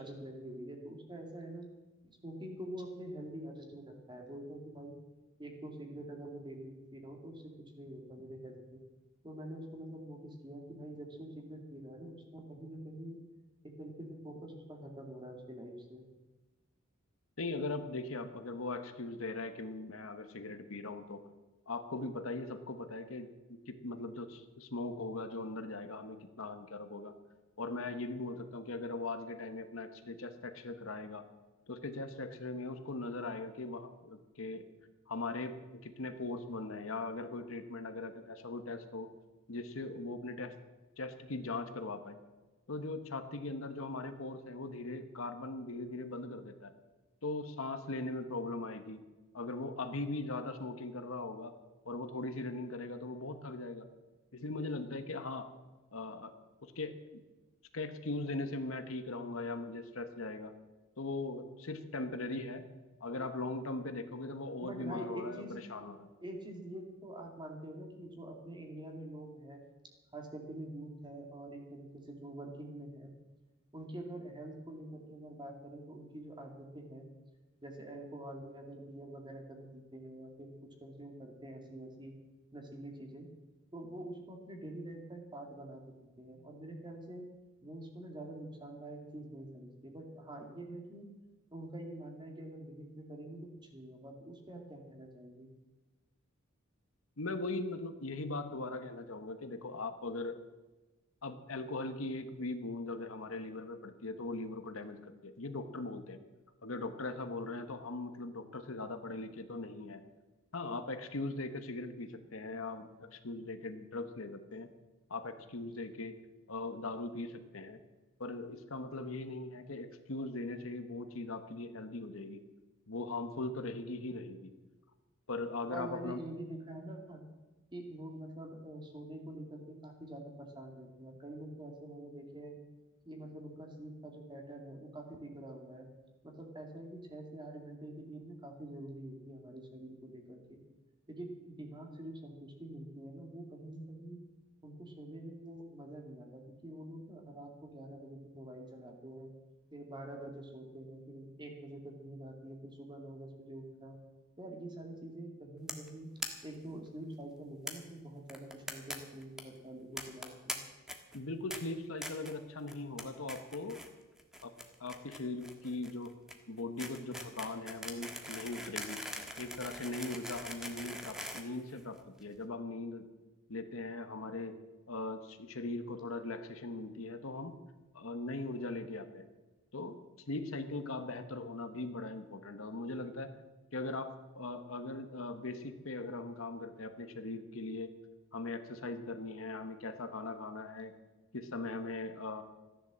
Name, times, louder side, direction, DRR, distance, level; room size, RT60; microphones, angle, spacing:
voice 1, 0.0-1.7 2.0-5.0 5.4-8.8 9.2-13.2 13.6-16.0 64.6-65.5 66.2-69.6 70.1-73.1 73.7-77.1 77.6-82.2 82.5-83.3 83.7-87.3 87.6-91.1 91.5-95.5 125.7-127.2 127.7-132.6 133.0-135.9 136.2-140.6 141.1-144.2 144.6-149.3 149.7-154.0 154.4-156.1 156.4-160.6, right 1 dB, 20° right, 3 dB, 2.5 m, -46 dB
voice 2, 17.4-21.2 21.7-27.1 27.6-31.3 31.7-34.6 35.1-35.5 35.8-39.1 39.5-40.5 41.0-42.2 42.7-46.7 47.2-49.0 49.3-51.5 51.8-53.9 54.3-55.5 55.9-56.3 56.6-57.2 57.7-60.5 61.0-62.6 63.0-66.1 97.2-100.4 101.2-106.2 106.6-110.0 110.5-114.7 115.1-116.2 116.5-117.8 118.2-122.4 122.9-124.5 125.3-126.2 161.1-163.8 164.4-164.5 164.8-166.1 166.5-169.0 169.4-173.1 173.5-174.6 174.9-177.6 177.9-179.2 179.7-180.0 180.3-183.3 183.7-187.9 188.3-190.9 191.3-192.4, left 2 dB, 75° left, 8 dB, 1.3 m, -40 dB
sound 1, 155.7-155.9 156.2-156.3 156.5-156.6 156.9-157.0 157.7-157.8 158.3-159.0 159.2-159.4 160.0-160.5 160.9-161.2 161.5-161.6 162.0-162.3 162.7-163.0 163.3-163.9 164.2-172.2, equal, 5° right, 1.5 m, -42 dB
14.5 x 10.5 x 7.6 m, 1.2 s
head